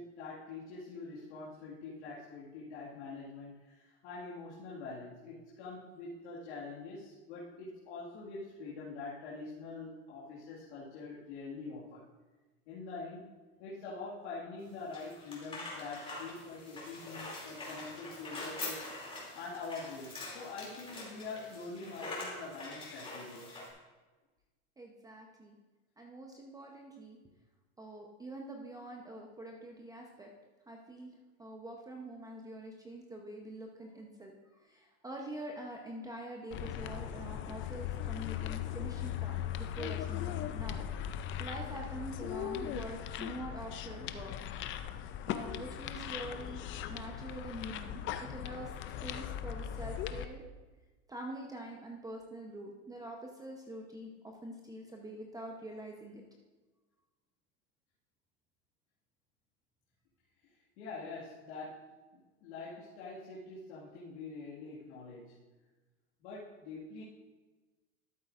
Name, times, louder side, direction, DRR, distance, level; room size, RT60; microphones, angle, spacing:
voice 1, 0.0-12.0 12.7-13.3 13.6-18.8 19.3-23.5 60.8-65.4 66.2-67.0, left 3 dB, 80° left, -7 dB, 2.0 m, -45 dB
sound 1, 14.6-23.7, left 2 dB, 15° left, 2.8 m, -44 dB
voice 2, 24.8-25.6 26.0-27.2 27.8-30.3 30.7-31.1 31.4-34.3 34.6-40.8 41.4-44.3 45.3-48.7 49.0-50.4 51.1-56.2, right 1 dB, 10° right, 1 dB, 0.8 m, -45 dB
sound 2, 36.5-50.2, left 10 dB, 35° left, 0.5 m, -39 dB
13.0 x 7.8 x 2.5 m, 1.2 s
supercardioid pair, 125°, 34 cm